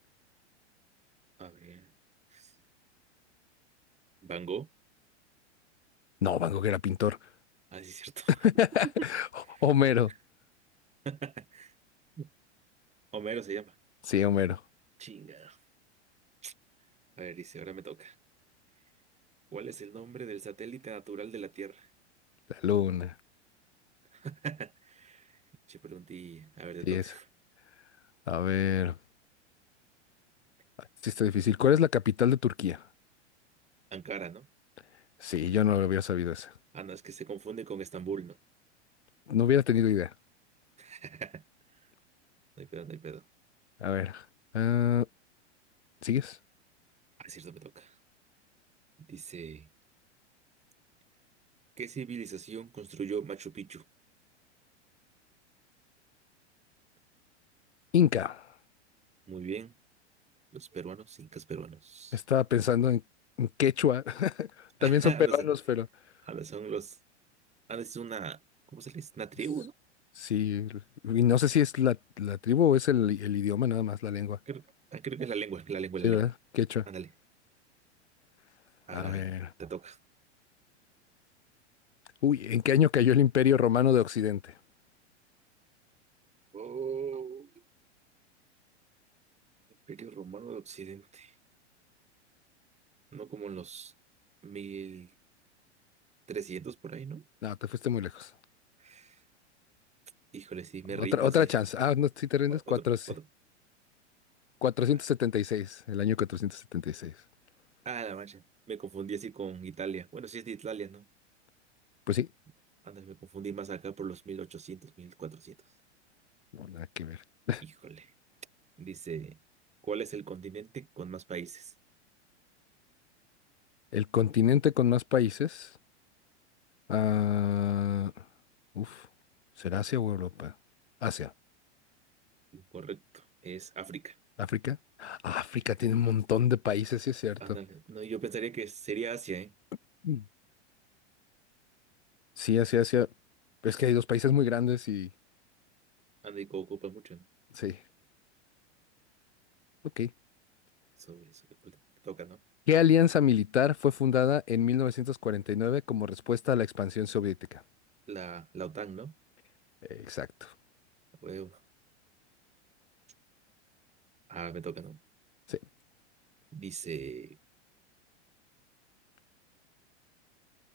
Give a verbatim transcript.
A ver. ¿Van Gogh? No, Van Gogh era pintor. Ah, sí, es cierto. Homero. Homero se llama. Sí, Homero. Chinga. A ver, dice, ahora me toca. ¿Cuál es el nombre del satélite natural de la Tierra? La luna. Che, preguntilla. A ver, te Sí, toca. es. A ver. Sí, está difícil. ¿Cuál es la capital de Turquía? Ankara, ¿no? Sí, yo no lo hubiera sabido eso. Ah, no, es que se confunde con Estambul, ¿no? No hubiera tenido idea. No hay pedo, no hay pedo. A ver. ah, ¿Sigues? Ah, es cierto, me toca. Dice, ¿qué civilización construyó Machu Picchu? Inca. Muy bien. Los peruanos, incas peruanos. Estaba pensando en, en quechua. También son No sé, peruanos, pero a ver, son los... Ah, es una... ¿Cómo se le dice? Una tribu, ¿no? sí. Y no sé si es la, la tribu o es el, el idioma nada más, la lengua. Creo, ah, creo que es la lengua, la lengua, la Sí, lengua. ¿verdad? Quechua. Ándale. A Ahora ver. te toca. Uy, ¿en qué año cayó el Imperio Romano de Occidente? Oh, Imperio Romano de Occidente. No como en los mil trescientos por ahí, ¿no? No, te fuiste muy lejos. Híjole, sí, me Otra, rindo, otra sí. chance. Ah, no, si te rindes, Otro, cuatro, sí. otro. cuatrocientos setenta y seis, el año cuatrocientos setenta y seis. Ah, la mancha. Me confundí así con Italia. Bueno, sí es de Italia, ¿no? Pues sí, Anda, me confundí más acá por los mil ochocientos, mil cuatrocientos. no, nada que ver. Híjole. Dice, ¿cuál es el continente con más países? El continente con más países. Ah, uf, ¿será Asia o Europa? Asia, Correcto, es África. África. África tiene un montón de países, sí es cierto. Ándale. No, yo pensaría que sería Asia, ¿eh? Mm. Sí, Asia, Asia. Es que hay dos países muy grandes y Anda y co- ocupa mucho, ¿no? sí, ok. Sobre eso, te toca, ¿no? ¿Qué alianza militar fue fundada en mil novecientos cuarenta y nueve como respuesta a la expansión soviética? La, la OTAN, ¿no? Exacto. A huevo. Ah, me toca, ¿no? Sí. Dice,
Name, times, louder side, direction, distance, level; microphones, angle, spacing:
voice 1, 1.4-1.9 2.3-2.5 4.2-4.7 7.7-8.3 9.0-9.1 9.5-9.6 11.1-11.7 12.2-12.3 13.1-13.7 15.0-15.6 16.4-16.5 17.2-18.1 19.5-21.9 24.1-25.3 25.7-27.3 33.9-34.5 36.7-38.4 40.8-41.4 42.6-43.2 47.2-48.0 49.1-49.7 51.8-53.8 59.3-59.7 60.5-62.2 64.8-65.5 66.2-67.0 67.7-68.4 68.7-69.7 74.5-74.6 74.9-76.3 76.9-77.1 78.9-79.3 79.6-80.0 86.5-87.5 89.9-91.3 93.1-93.9 94.4-95.1 96.3-97.2 98.8-99.2 100.3-101.5 102.5-103.3 107.8-111.1 112.8-115.6 117.6-118.1 118.8-119.4 119.8-121.7 132.5-134.2 137.4-139.5 146.2-147.2 151.0-151.8 152.0-152.4 158.1-159.1 161.2-161.6 164.3-165.0 166.5-167.4, right 6 dB, 20° right, 5.7 m, -40 dB
voice 2, 6.2-7.2 8.4-9.3 9.6-10.1 14.1-14.6 22.5-23.1 26.9-27.0 28.3-28.9 31.0-32.8 35.2-36.5 39.3-40.1 43.8-44.2 44.5-45.1 46.0-46.4 57.9-58.5 62.1-63.0 63.4-64.5 64.8-65.9 70.2-74.4 76.0-76.8 78.9-79.5 82.2-84.5 97.4-98.3 101.0-103.0 104.6-107.1 112.1-112.3 116.5-117.2 117.5-117.6 123.9-125.7 126.9-128.1 128.8-129.1 129.6-130.5 131.0-131.3 134.5-137.4 140.0-140.2 142.4-143.1 143.6-145.1 147.5-147.8 150.0-150.1 152.7-157.6 159.9-160.5 165.5-165.6, left 9 dB, 70° left, 2.0 m, -27 dB
figure-of-eight pair, 95°, 35 cm